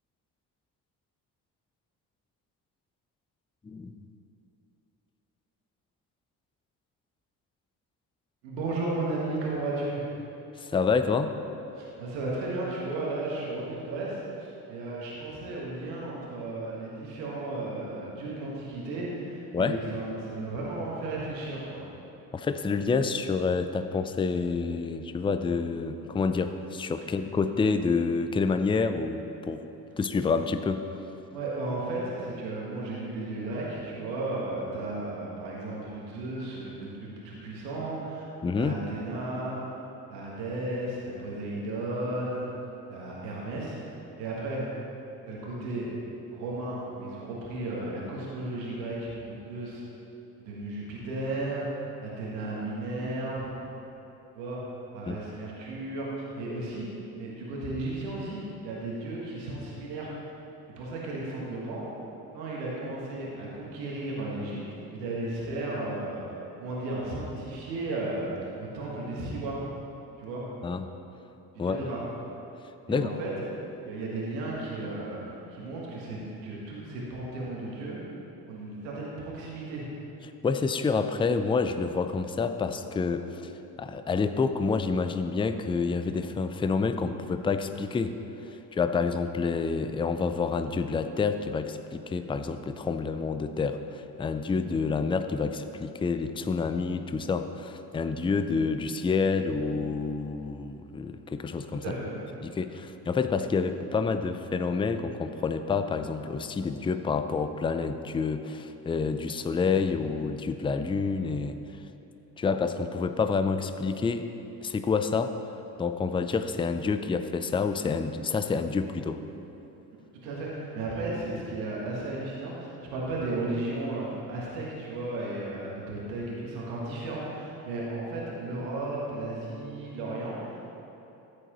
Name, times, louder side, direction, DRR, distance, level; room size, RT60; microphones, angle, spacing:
voice 1, 3.6-3.9 10.6-11.4 19.5-19.8 22.3-29.6 30.0-30.8 38.4-38.7 55.1-55.2 70.6-70.9 71.6-71.8 72.9-73.1 80.4-83.5 83.8-101.8 102.4-111.6 112.4-114.3 114.6-115.3 115.8-119.2, left 4 dB, 10° left, 9 dB, 0.4 m, -28 dB
voice 2, 8.4-10.0 11.8-21.8 31.3-38.2 38.6-39.6 40.1-42.4 42.9-44.7 45.2-45.9 46.3-49.8 50.4-53.5 54.3-54.6 54.9-56.9 57.2-60.1 60.8-61.9 62.3-66.3 66.6-68.3 68.6-69.6 70.2-70.4 71.5-72.0 72.9-73.5 73.8-78.0 78.5-79.9 101.8-102.1 120.1-130.5, right 2 dB, 85° right, -5 dB, 1.6 m, -34 dB
13.5 x 8.2 x 3.0 m, 2.9 s
hypercardioid pair, 55°, 49 cm